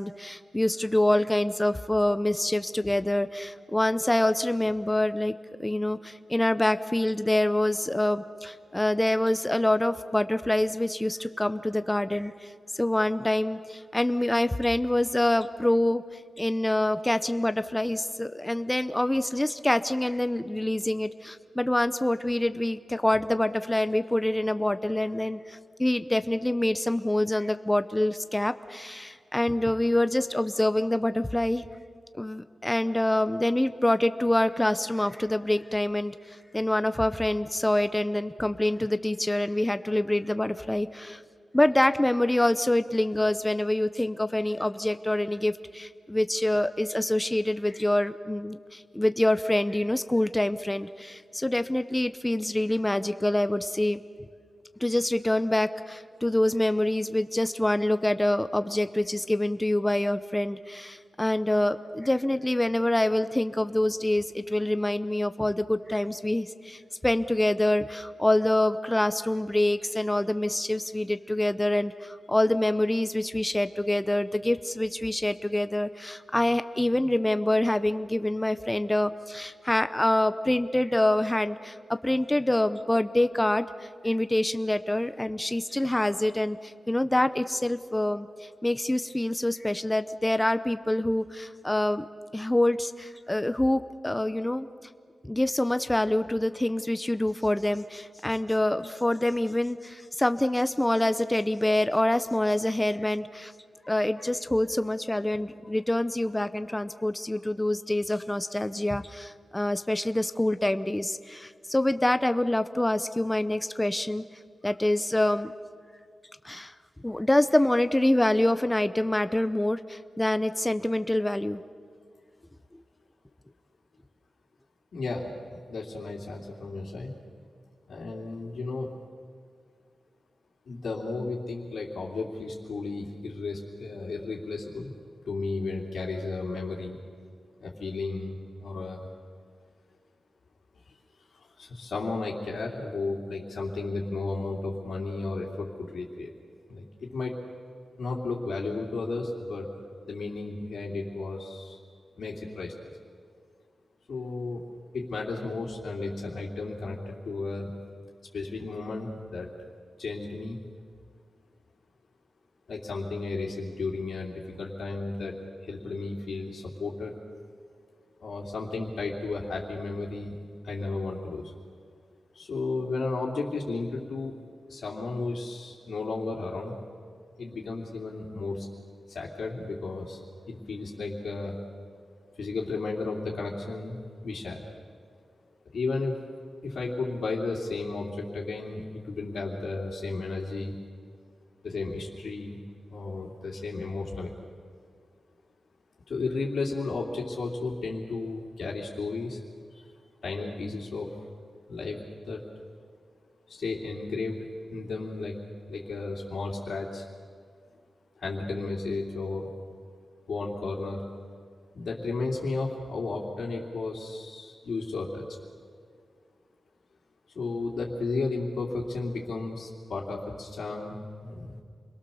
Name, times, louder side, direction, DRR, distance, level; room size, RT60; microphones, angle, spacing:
voice 1, 0.0-5.3 5.6-16.0 16.4-31.6 32.1-41.2 41.5-54.0 54.8-92.1 92.3-94.7 95.2-103.5 103.9-114.2 114.6-115.5 116.4-116.7 117.0-121.6, left 1 dB, 15° left, 11 dB, 0.7 m, -26 dB
voice 2, 124.9-127.1 127.9-128.9 130.7-134.9 135.2-137.0 137.6-139.0 140.9-141.0 141.3-146.3 146.7-147.4 148.0-149.7 150.0-151.8 152.2-152.9 154.1-154.6 154.9-157.7 158.3-159.5 160.0-160.6 162.7-165.4 165.6-167.1 168.2-170.4 170.6-171.5 172.3-174.4 174.7-176.7 177.4-178.7 179.1-180.2 180.5-181.6 182.4-184.6 185.7-186.2 186.6-190.8 191.6-192.6 192.9-194.3 196.1-199.4 199.7-199.9 200.2-201.2 201.7-202.0 202.3-202.4 203.5-205.4 205.7-207.1 208.2-209.5 210.3-211.0 211.7-215.3 217.3-221.6, left 3 dB, 80° left, -5 dB, 2.9 m, -33 dB
29.0 x 22.0 x 7.0 m, 2.1 s
wide cardioid pair, 105°, 0 cm